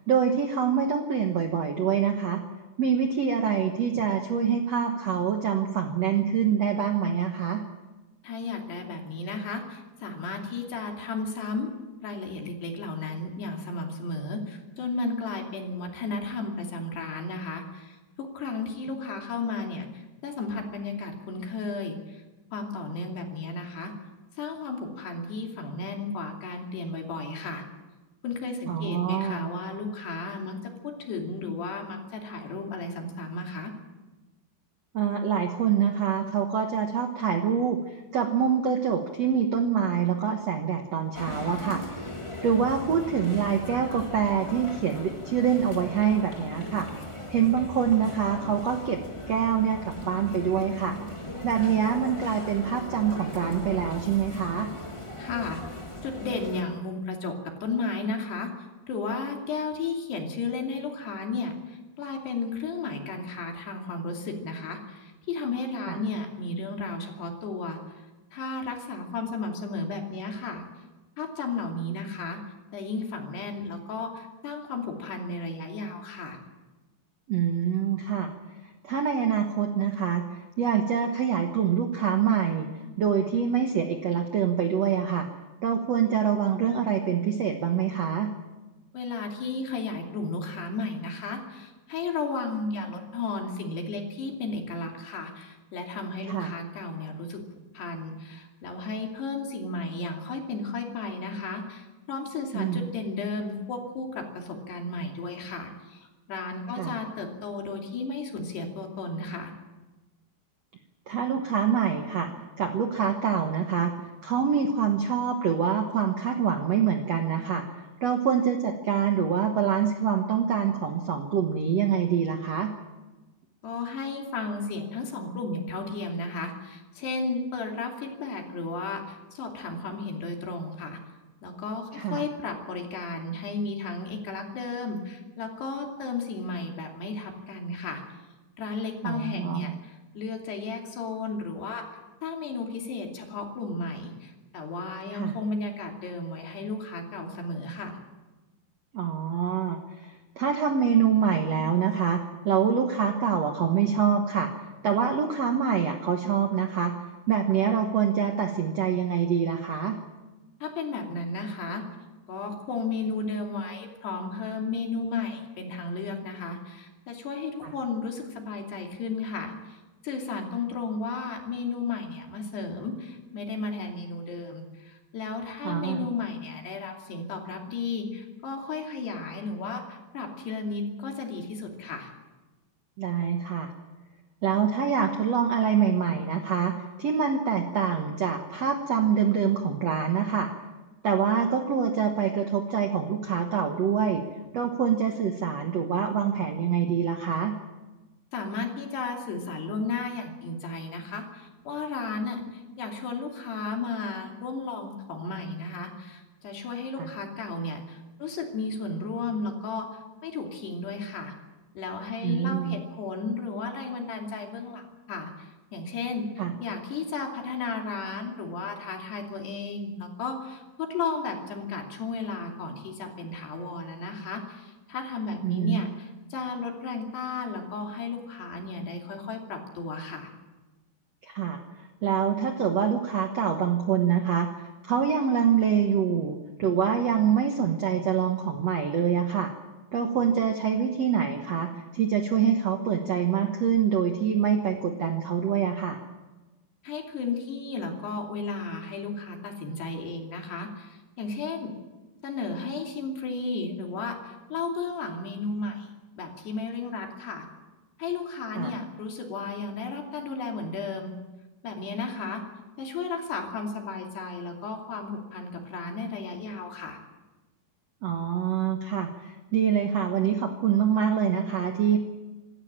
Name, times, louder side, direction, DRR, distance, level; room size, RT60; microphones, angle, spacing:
voice 1, 0.1-2.4 2.8-7.6 28.7-29.5 34.9-41.8 42.4-47.0 47.3-49.0 49.3-51.0 51.4-54.7 65.9-66.0 77.3-78.3 78.8-82.7 83.0-85.3 85.6-88.3 96.3-96.5 102.5-102.9 106.7-106.9 111.1-112.3 112.6-113.9 114.2-117.6 118.0-122.7 131.9-132.3 139.0-139.7 145.1-145.3 148.9-154.5 154.8-156.9 157.3-160.0 167.6-167.7 175.6-176.1 183.0-183.7 184.4-190.5 191.0-194.2 194.5-197.5 207.0-207.1 212.2-212.8 216.4-216.5 225.4-225.8 231.2-239.5 239.9-246.0 258.6-258.7 268.0-272.0, right 8 dB, 70° right, 4 dB, 1.6 m, -25 dB
voice 2, 8.2-11.7 12.0-22.2 22.5-23.9 24.3-27.6 28.2-33.7 55.2-55.6 56.0-58.5 58.9-68.0 68.3-70.6 71.2-72.4 72.7-76.4 88.9-97.4 97.7-109.5 123.6-131.0 131.4-138.0 138.6-148.0 160.6-161.8 162.3-182.1 198.3-211.3 211.8-230.3 246.8-251.7 252.2-255.9 256.2-257.5 258.0-261.1 261.6-262.4 262.8-267.0, left 4 dB, 75° left, 2 dB, 4.8 m, -34 dB
sound 1, 41.1-56.6, left 1 dB, 45° left, 0.4 m, -38 dB
26.5 x 13.0 x 8.8 m, 1.1 s
omnidirectional pair, 4.9 m